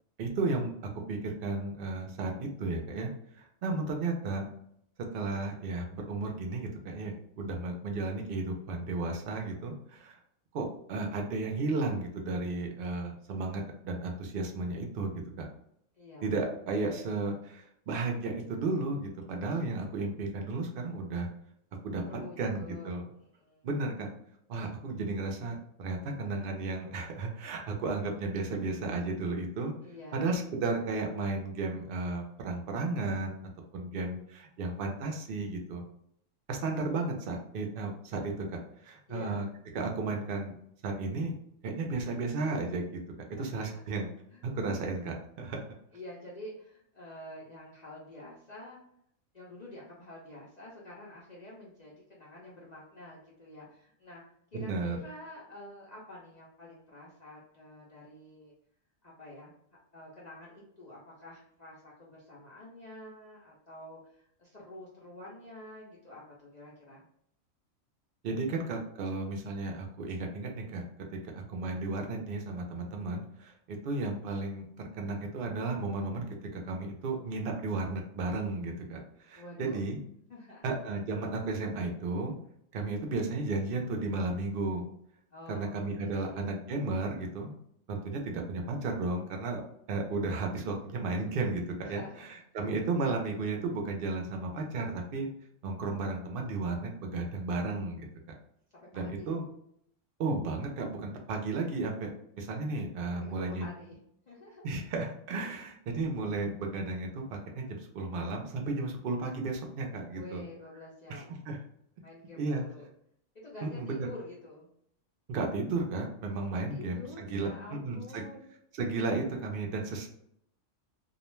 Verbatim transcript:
Itu yang aku pikirkan, eee, saat itu ya, Kak, ya. Namun ternyata setelah ya berumur gini gitu, Kak, ya, udah me menjalani kehidupan dewasa gitu, kok, eee, ada yang hilang gitu dari, eee, semangat dan antusiasmenya itu gitu, Kak. Iya. Tidak kayak sebahagia itu dulu gitu, padahal yang aku impikan dulu sekarang udah aku Udah dapatkan gitu. muncul, mhm. Bener, Kak. Wah, aku jadi ngerasa ternyata kenangan yang aku anggapnya biasa-biasa aja dulu itu, padahal Iya. sekedar kayak main game, eee, perang-perangan ataupun game yang fantasi gitu, e standar banget saat it eee, saat itu, Kak. Eee, Iya. ketika aku mainkan saat ini, kayaknya biasa-biasa aja gitu, Kak. Itu salah satu yang aku rasain, Kak. Iya, jadi, eee, yang hal biasa, yang dulu dianggap hal biasa, sekarang akhirnya menjadi kenangan yang bermakna gitu ya. Nah, Bener. kira-kira, eee, apa nih yang paling terasa, eee, dari apa ya, ha eee, kenangan itu? Apakah rasa kebersamaannya atau seru-seruannya gitu, apa tuh kira-kira? Jadi kan, Kak, kalau misalnya aku ingat-ingat nih, Kak, ketika aku main di warnet nih sama teman-teman, itu yang paling terkenang itu adalah momen-momen ketika kami itu nginap di warnet bareng gitu, Kak. Jadi Waduh. heeh, zaman aku SMA itu, kami itu biasanya janjian tuh di malam minggu. Karena Oh, kami adalah oke. anak gamer gitu, tentunya tidak punya pacar dong, karena, eee, udah habis waktunya main game gitu, Kak, ya. Kami itu malam minggunya itu bukan jalan sama pacar, tapi nongkrong bareng teman di warnet begadang bareng gitu, Kak. Sampai Dan itu pagi? oh banget, Kak, bukan te pagi lagi, ampe misalnya nih, eee, Sampai malam mulainya hari? iya, jadi mulai begadangnya itu paketnya jam sepuluh malam sampai jam sepuluh pagi besoknya, Kak, gitu. Wih, dua belas jam, main game Iya. mulu. Itu nggak Mhm, bener. tidur gitu? Nggak tidur, Kak, memang Nggak main game tidur? segila Ya mhm, seg ampun. segila itu kami dan ses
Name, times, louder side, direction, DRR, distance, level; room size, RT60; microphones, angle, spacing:
voice 1, 0.2-0.7 1.1-3.1 3.3-4.5 5.1-10.2 10.5-15.1 15.4-15.5 16.2-21.3 21.8-22.0 22.4-23.0 23.6-24.1 24.5-29.7 30.1-33.4 33.7-35.8 36.5-39.5 39.7-40.6 40.8-41.4 41.6-42.8 43.4-44.1 44.4-45.6 54.5-55.0 68.2-70.8 71.2-76.3 76.5-80.0 80.6-82.3 82.7-84.8 85.5-87.6 87.9-89.6 89.9-92.0 92.3-95.3 95.6-98.1 98.9-99.4 100.2-102.1 102.4-103.7 104.6-110.4 111.1-111.6 112.4-112.6 113.6-114.1 115.3-118.2 118.8-120.1, right 3 dB, 60° right, 2 dB, 0.6 m, -34 dB
voice 2, 15.9-16.3 22.1-22.9 23.2-23.7 29.8-30.3 39.1-39.5 43.4-43.8 44.3-44.4 45.9-48.8 49.3-54.2 54.5-58.5 59.0-59.5 59.9-67.0 79.3-80.0 80.3-80.7 85.3-86.6 91.8-92.4 98.7-99.4 103.1-104.8 110.1-111.5 112.0-112.9 113.3-114.7 116.5-118.5, left 1 dB, 55° left, -5 dB, 0.4 m, -48 dB
2.4 x 2.1 x 3.0 m, 0.71 s
omnidirectional pair, 1.4 m